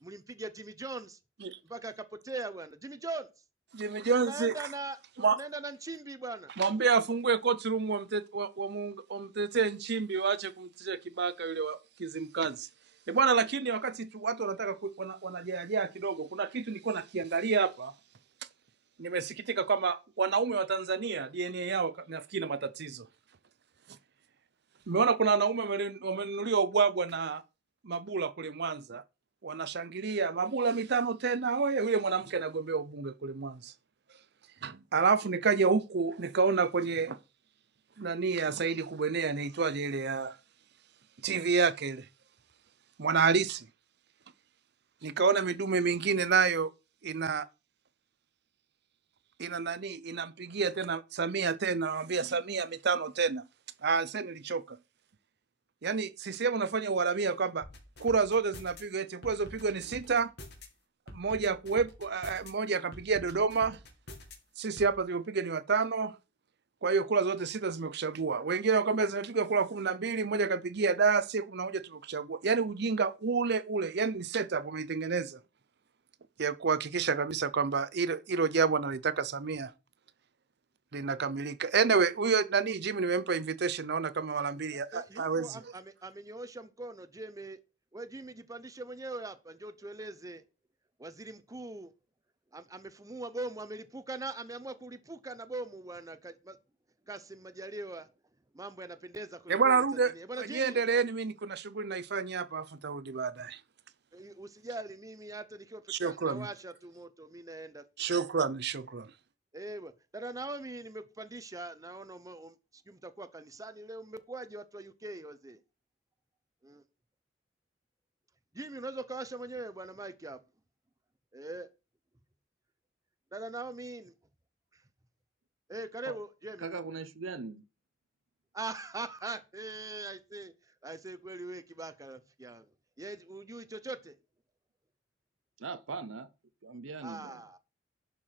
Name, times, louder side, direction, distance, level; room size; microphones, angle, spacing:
voice 1, 0.0-1.2 1.6-3.3 4.2-5.0 5.4-6.5 84.7-87.6 87.9-90.4 91.0-91.9 92.5-96.6 97.1-98.1 98.5-100.8 104.1-107.8 109.5-115.6 116.6-116.8 118.5-120.4 121.3-121.7 123.3-124.1 125.7-126.7 128.5-130.5 130.8-132.7 133.0-134.1 137.0-137.6, right 2 dB, 20° right, 0.7 m, -42 dB
voice 2, 3.7-4.6 5.2-5.4 6.6-12.7 13.1-17.9 19.0-23.1 24.9-27.4 27.8-29.0 29.4-33.7 34.6-37.2 38.0-40.4 41.2-42.0 43.0-43.7 45.0-46.7 47.0-47.5 49.4-53.4 53.8-54.8 55.8-57.7 58.0-60.3 61.1-63.8 64.6-66.1 66.8-75.4 76.4-79.7 80.9-85.5 99.5-100.1 100.4-103.6 105.9-106.5 108.0-109.1, right 5 dB, 55° right, 0.7 m, -29 dB
sound 1, 57.6-58.8 59.2-60.7 61.1-62.5 62.9-64.3 64.8-64.9, left 1 dB, 60° left, 2.6 m, -47 dB
voice 3, 126.6-127.6 135.6-136.3 136.6-137.4, right 4 dB, 90° right, 0.8 m, -40 dB
11.0 x 4.7 x 5.8 m
head